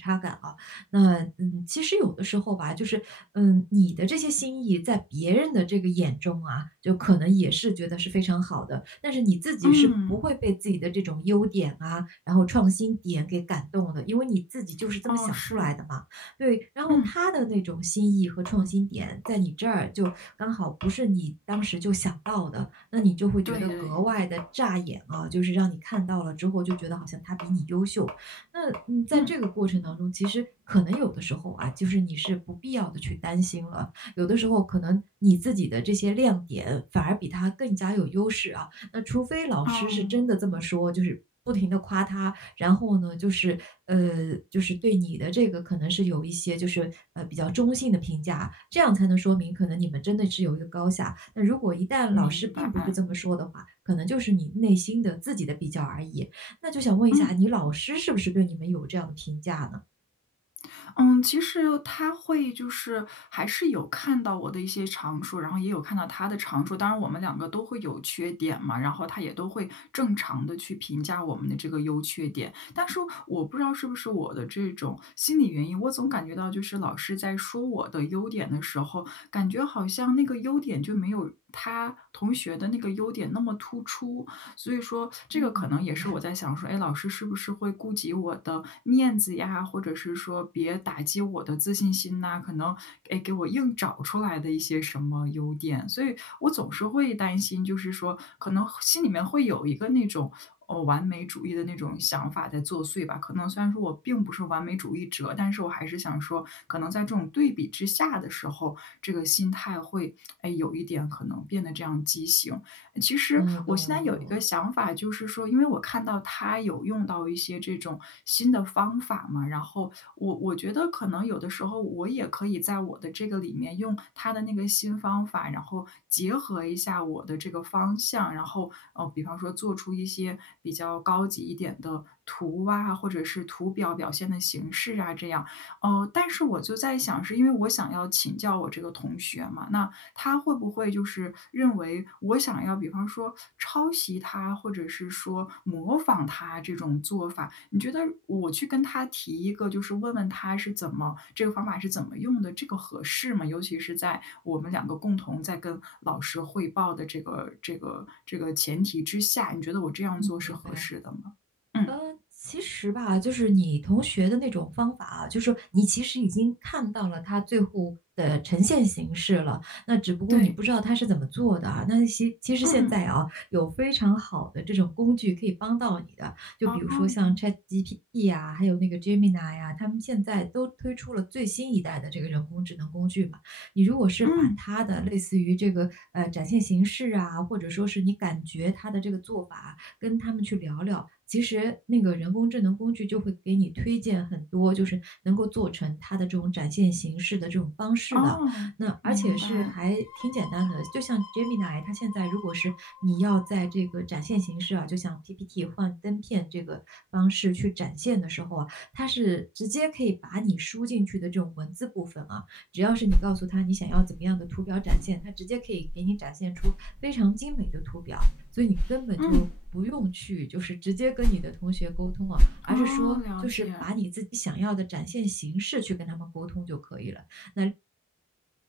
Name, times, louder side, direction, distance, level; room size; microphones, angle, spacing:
voice 1, 0.0-41.1 41.5-53.6 53.9-59.8 85.3-86.2 113.4-114.3 160.2-160.8 161.9-162.1 162.4-167.9 168.2-191.0 191.3-205.2 205.5-218.2 218.6-219.4 219.7-222.4 222.7-223.2 223.4-227.7, right 3 dB, 45° right, 0.5 m, -27 dB
voice 2, 9.6-10.1 15.1-15.7 16.9-17.1 23.5-23.9 29.1-29.3 39.7-40.2 52.1-52.9 57.1-57.3 60.6-110.1 110.4-132.0 132.3-161.2 161.7-161.9 170.3-170.5 172.6-173.0 176.7-177.4 184.2-184.6 198.1-198.7 199.0-199.8 219.2-219.5 222.7-223.8, left 4 dB, 50° left, 0.4 m, -29 dB
sound 1, 18.4-21.1 21.4-21.8 22.1-28.5 28.7-33.5, right 4 dB, 80° right, 1.1 m, -44 dB
sound 2, 199.2-204.7 205.1-205.2, left 7 dB, 70° left, 0.8 m, -45 dB
sound 3, 212.9-216.3 216.6-220.1 220.9-223.6, equal, 5° left, 0.7 m, -27 dB
2.7 x 2.5 x 2.4 m
head